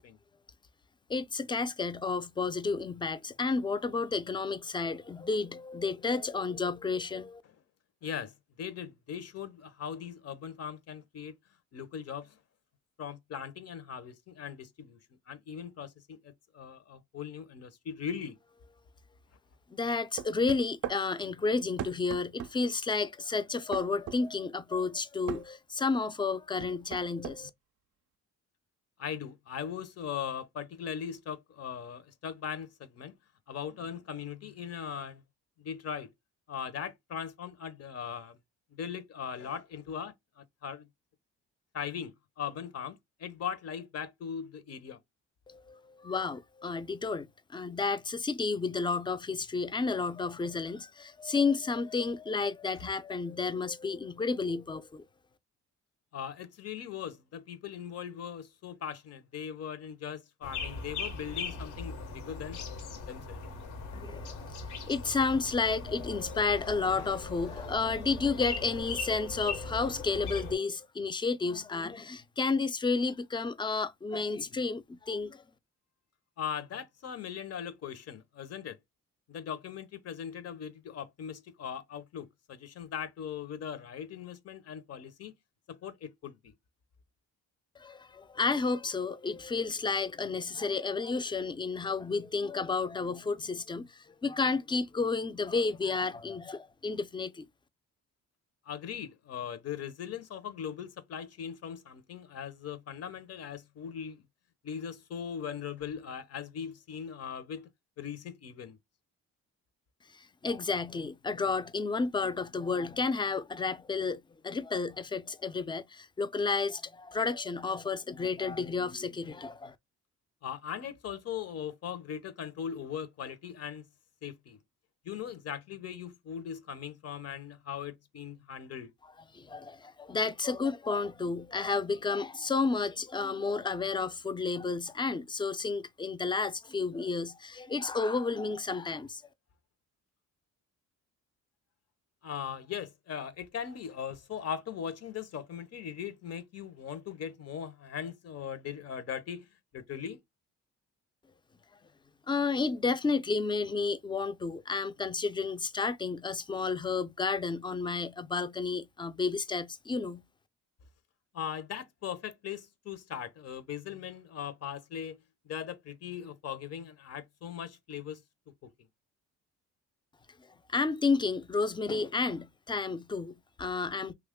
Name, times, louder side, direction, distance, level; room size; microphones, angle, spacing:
voice 1, 1.1-7.4 19.7-27.5 45.5-55.0 63.9-64.5 64.9-75.4 87.8-97.5 110.1-119.7 129.3-139.2 152.3-160.2 170.7-174.1, left 4 dB, 15° left, 0.4 m, -31 dB
voice 2, 8.0-11.3 11.7-12.4 13.0-15.0 15.3-18.4 29.0-33.1 33.5-35.2 35.6-36.1 36.5-38.4 38.7-40.9 41.7-45.0 56.1-62.6 63.1-63.4 66.9-67.3 76.4-78.8 79.3-85.3 85.7-86.5 98.7-104.2 104.6-107.7 108.0-108.8 120.4-123.8 124.2-124.6 125.1-128.9 142.2-149.4 149.7-150.2 161.3-168.2 168.6-168.7, left 8 dB, 55° left, 0.7 m, -39 dB
sound 1, 20.2-21.0 21.8-22.5 23.7-24.2 25.3-25.5 26.6-27.4, right 10 dB, 55° right, 0.4 m, -37 dB
sound 2, 60.4-70.5, left 4 dB, 85° left, 1.0 m, -39 dB
2.9 x 2.3 x 3.5 m
cardioid pair, 90°, 30 cm